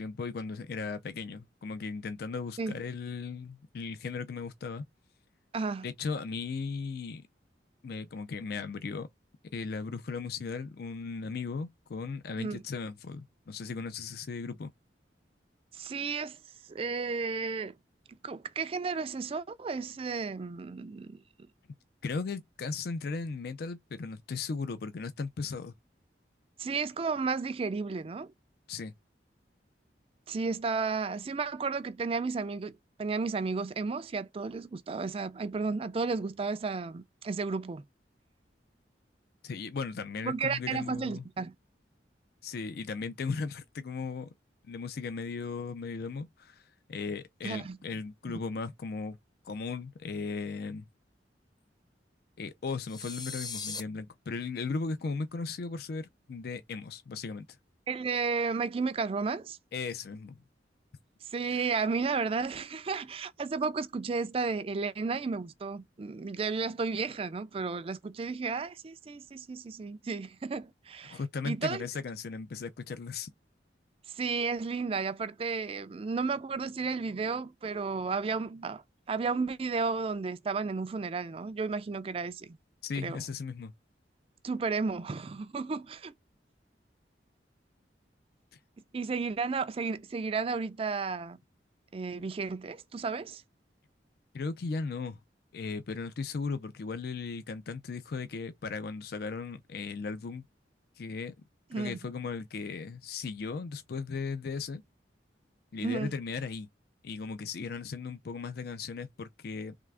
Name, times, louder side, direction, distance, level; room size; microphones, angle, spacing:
voice 1, 0.0-4.8 5.8-7.3 7.8-9.1 9.5-14.7 22.0-25.7 28.7-28.9 39.4-41.3 42.4-44.3 44.6-49.2 49.4-50.9 52.4-57.5 59.7-60.4 61.5-61.7 71.0-73.3 82.8-83.7 94.3-95.2 95.5-100.4 101.0-101.3 101.7-104.8 105.7-106.7 107.0-109.7, left 4 dB, 60° left, 0.4 m, -37 dB
voice 2, 5.5-5.9 12.4-12.6 15.7-16.4 16.7-17.7 18.1-21.2 26.6-28.3 30.3-32.7 33.0-37.8 40.2-41.5 47.4-47.8 57.9-59.6 61.2-71.2 71.4-71.8 74.1-78.8 79.1-82.6 83.0-83.2 84.4-86.1 88.9-91.4 91.9-93.4 101.7-102.0 105.8-106.1, right 4 dB, 30° right, 0.4 m, -33 dB
sound 1, 52.9-53.8, left 4 dB, 25° left, 0.6 m, -38 dB
3.6 x 3.2 x 3.4 m
head